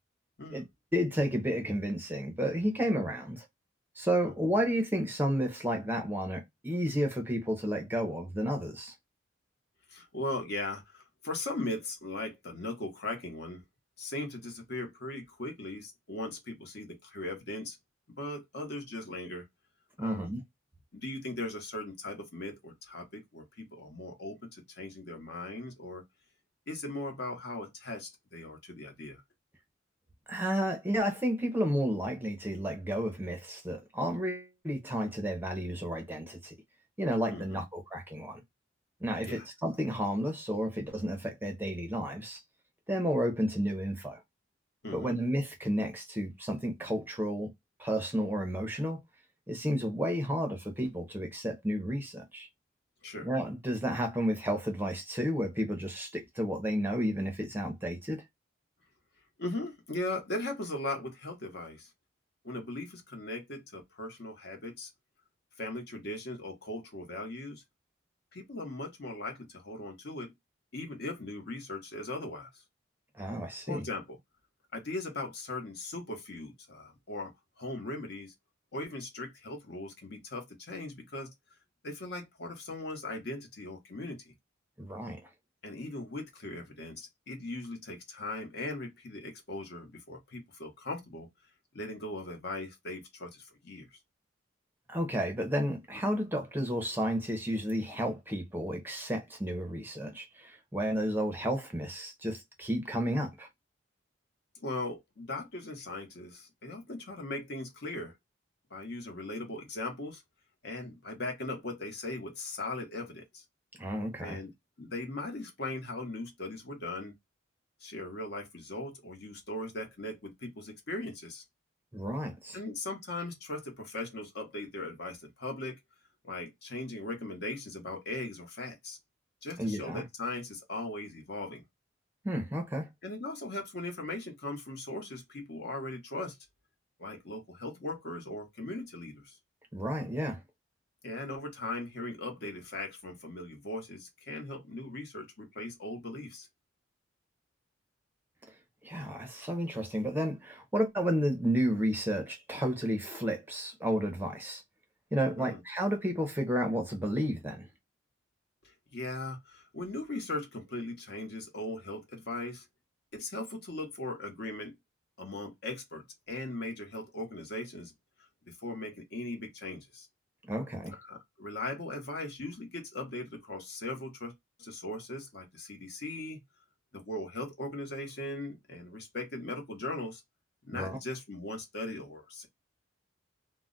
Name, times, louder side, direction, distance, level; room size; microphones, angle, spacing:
voice 1, 0.9-3.4 4.0-8.9 20.0-20.4 30.3-36.5 37.0-38.4 39.0-42.4 42.9-44.2 44.9-47.5 47.8-49.0 49.5-52.5 53.2-58.2 73.1-73.9 84.8-85.2 94.9-103.5 113.8-114.4 121.9-122.6 129.6-130.0 132.2-132.9 139.7-140.4 148.8-154.6 155.1-157.7 170.5-170.9 180.7-181.0, equal, 10° right, 0.6 m, -32 dB
voice 2, 9.9-13.6 14.0-17.8 18.2-19.4 20.0-20.3 20.9-26.0 26.7-29.2 37.3-37.6 39.2-39.4 44.8-45.2 53.0-53.3 59.4-61.9 62.4-64.9 65.6-67.6 68.3-70.3 70.7-72.5 73.7-74.2 74.7-78.3 78.7-81.3 81.8-84.2 85.6-91.3 91.7-94.0 104.6-108.1 108.7-110.2 110.6-113.4 114.2-114.5 114.8-117.1 117.8-121.4 122.5-125.7 126.2-129.0 129.4-131.6 133.0-136.4 137.0-139.4 141.0-146.5 155.4-155.6 158.9-162.6 163.1-164.7 165.2-167.9 168.5-170.1 171.0-174.3 174.6-176.4 176.9-180.2 180.6-182.5, left 2 dB, 55° left, 0.8 m, -39 dB
2.3 x 2.1 x 3.7 m
head